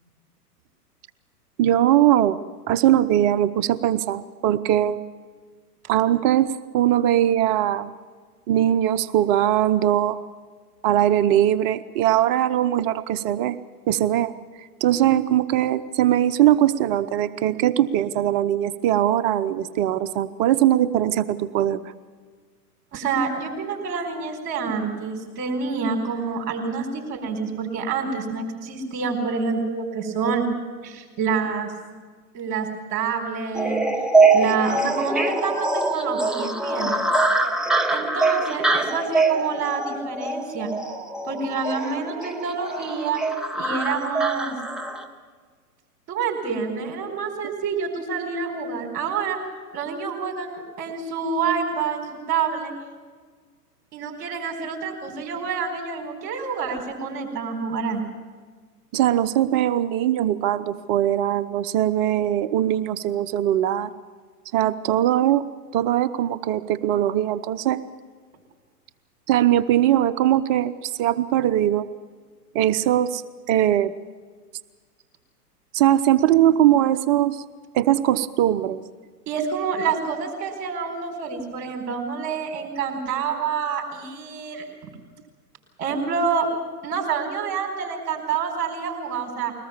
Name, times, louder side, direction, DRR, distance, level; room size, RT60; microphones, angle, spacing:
voice 1, 1.6-2.4 2.7-5.0 5.9-6.5 6.7-7.9 8.5-10.2 10.8-13.6 13.9-14.3 14.8-21.9 58.9-63.9 64.5-65.4 65.7-67.8 69.3-71.9 72.5-73.2 73.5-73.9 75.7-77.4 77.7-78.8, right 12 dB, 30° right, 13 dB, 0.7 m, -20 dB
voice 2, 22.9-30.5 30.8-31.7 32.3-33.9 34.3-37.0 37.9-40.7 41.2-43.2 43.5-44.6 46.1-49.4 49.7-52.7 53.9-58.0 79.3-84.7 85.8-86.5 86.8-89.5, right 5 dB, 50° right, 3 dB, 4.8 m, -27 dB
sound 1, 33.6-45.1, right 3 dB, ahead, 1.1 m, -23 dB
22.5 x 19.0 x 7.3 m, 1.5 s
hypercardioid pair, 120°, 48 cm